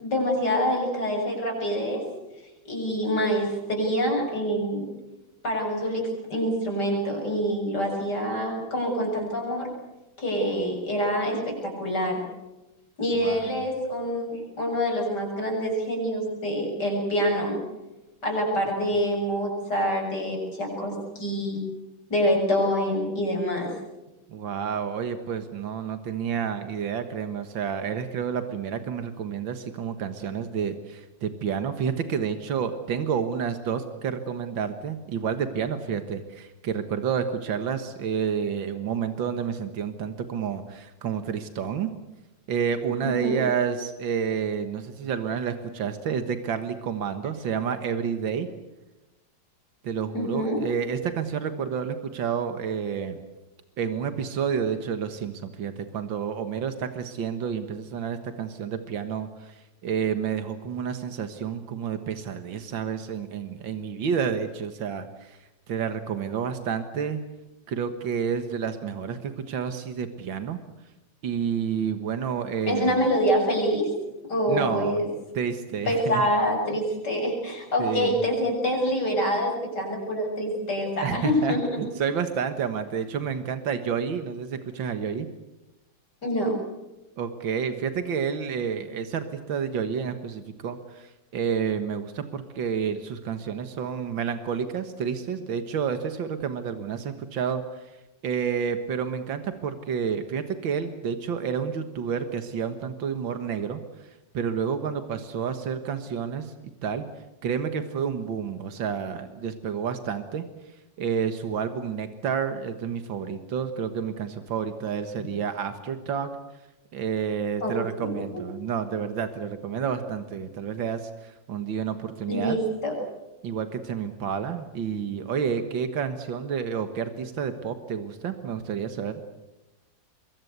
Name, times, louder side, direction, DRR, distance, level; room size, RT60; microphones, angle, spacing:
voice 1, 0.0-2.1 2.6-4.9 5.4-9.7 10.2-12.2 13.0-17.6 18.2-21.6 22.1-23.7 43.0-43.4 50.1-50.6 72.7-74.0 74.3-75.1 75.9-81.8 86.2-86.6 117.6-118.4 122.3-122.9, equal, 60° left, 1 dB, 7.9 m, -26 dB
voice 2, 13.2-13.7 24.3-41.9 42.5-48.5 49.8-53.2 53.8-65.4 65.7-67.2 67.7-70.6 71.2-73.0 74.5-75.0 75.3-76.3 77.8-78.2 81.0-85.3 87.2-97.9 98.2-104.1 104.3-106.5 106.8-107.0 107.4-110.5 111.0-116.3 116.9-122.6 123.4-129.2, right 7 dB, 90° right, 9 dB, 2.2 m, -29 dB
25.0 x 23.0 x 8.1 m, 1.0 s
omnidirectional pair, 2.0 m